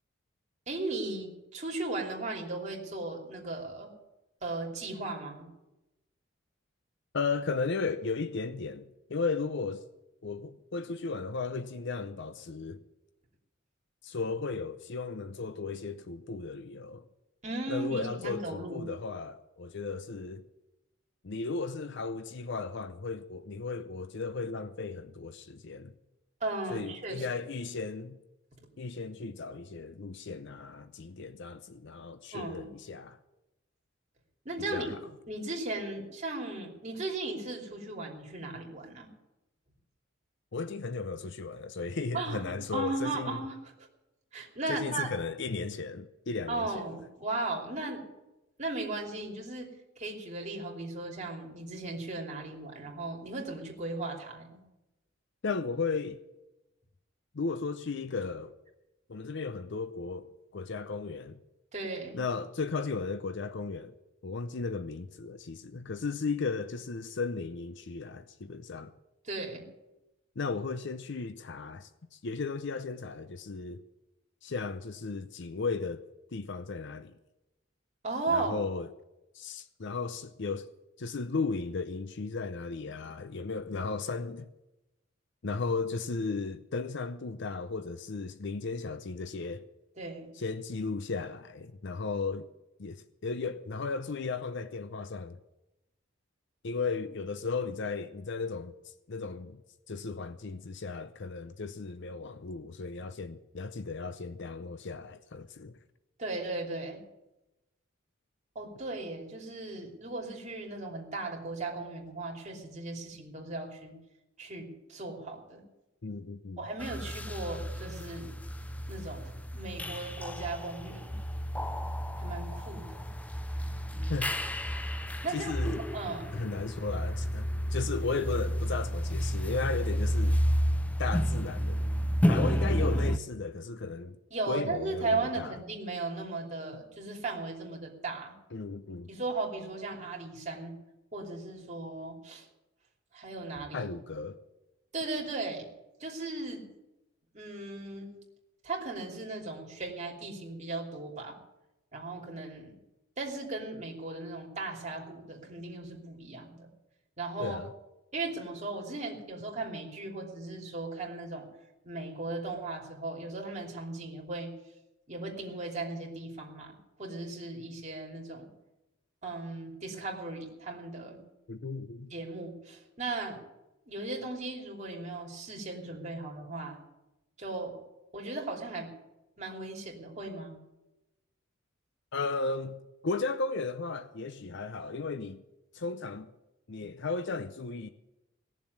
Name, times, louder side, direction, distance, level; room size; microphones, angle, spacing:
voice 1, 0.7-3.9 4.4-5.4 17.4-18.9 26.4-27.2 32.3-32.7 34.4-34.9 35.3-39.1 42.1-43.9 44.3-45.1 46.5-48.0 48.6-49.7 50.0-54.6 61.7-62.2 69.2-69.6 78.0-78.5 90.0-90.3 106.2-107.0 108.5-114.0 114.4-115.6 116.6-118.3 118.9-121.1 122.2-123.1 125.2-125.5 125.9-126.3 134.3-138.3 139.1-140.7 141.1-142.4 143.1-143.9 144.9-145.7 146.0-146.6 147.3-148.1 148.6-151.4 151.9-152.7 153.2-156.7 157.2-157.6 158.1-161.5 161.8-164.5 165.1-168.5 169.2-171.2 172.1-173.4 173.9-176.8 177.4-177.8 178.1-178.9 179.4-180.6, right 2 dB, 35° right, 2.9 m, -36 dB
voice 2, 7.1-9.8 10.2-12.8 14.0-17.0 17.7-20.5 21.2-25.9 26.7-28.2 28.8-33.2 34.7-35.0 40.5-43.4 44.7-46.8 55.4-56.2 57.3-58.5 59.1-61.4 62.1-63.9 64.2-68.9 70.4-73.8 74.4-76.0 76.3-77.1 78.3-78.9 79.3-80.7 81.0-84.5 85.4-89.6 90.3-92.5 92.8-95.4 96.6-99.6 99.9-105.8 116.0-116.6 124.1-124.3 125.3-125.8 126.3-130.4 131.0-131.8 132.3-134.2 134.5-135.6 138.5-139.1 143.7-144.4 157.4-157.7 171.5-172.1 182.1-185.4 185.7-186.3 186.7-187.9, left 4 dB, 60° left, 0.6 m, -35 dB
sound 1, 116.8-133.2, equal, 5° left, 0.5 m, -31 dB
17.5 x 7.2 x 9.4 m
head